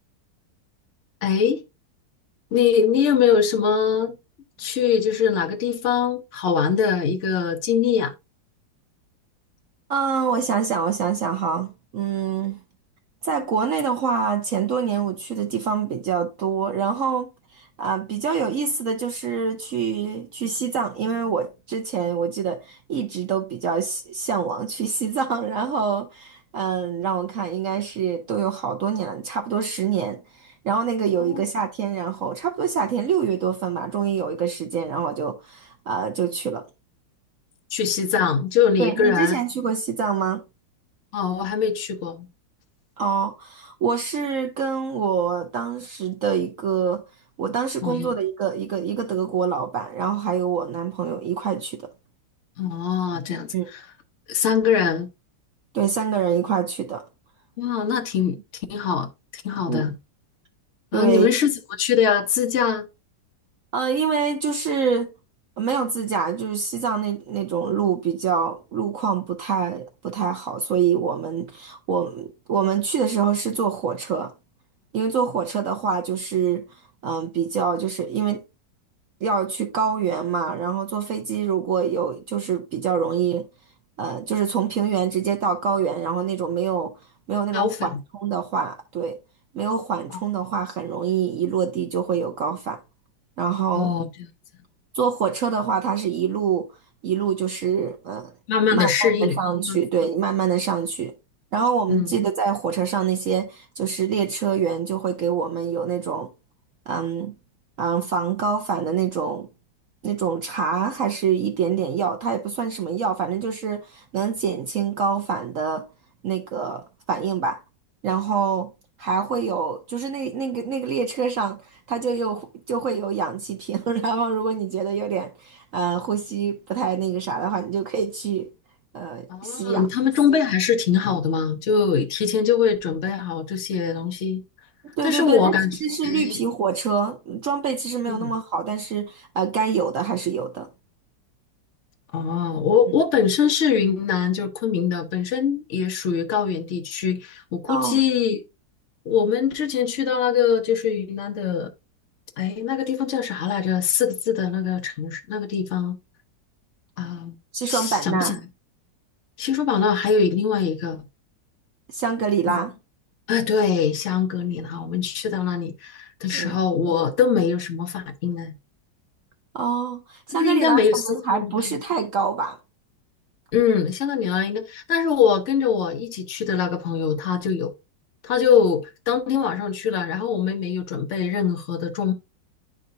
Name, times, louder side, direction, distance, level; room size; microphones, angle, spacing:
voice 1, 1.2-1.6 2.5-4.2 4.6-8.1 31.2-31.4 37.7-39.4 41.1-42.3 47.8-48.1 52.6-53.8 54.3-55.1 57.6-58.4 58.7-59.9 60.9-62.9 87.5-87.9 93.7-94.3 98.5-99.3 99.7-99.8 101.9-102.1 129.3-134.4 135.0-135.8 136.0-136.4 138.1-138.3 142.1-148.4 149.1-151.7 152.4-156.0 157.0-157.4 157.7-158.4 159.4-161.0 162.5-162.6 163.3-168.5 170.3-171.0 171.3-171.5 173.5-177.7 178.2-182.1, left 7 dB, 55° left, 0.9 m, -22 dB
voice 2, 9.9-12.6 13.2-17.3 17.5-36.7 38.8-40.4 43.0-47.0 47.4-51.9 53.5-53.7 55.7-57.0 59.7-59.9 60.9-61.3 63.7-65.1 65.6-74.3 74.9-76.7 77.0-78.4 79.2-83.5 84.0-86.9 87.3-89.2 89.5-92.8 93.4-93.9 94.9-96.7 97.0-98.3 98.7-101.1 101.5-106.3 106.9-107.3 107.8-109.5 110.0-115.9 116.2-117.6 118.0-118.7 119.0-128.5 128.9-129.9 134.8-140.7 147.7-148.0 157.5-158.4 161.9-162.7 166.3-166.6 169.5-172.6, right 7 dB, 65° right, 0.8 m, -25 dB
10.5 x 3.8 x 2.5 m
omnidirectional pair, 2.1 m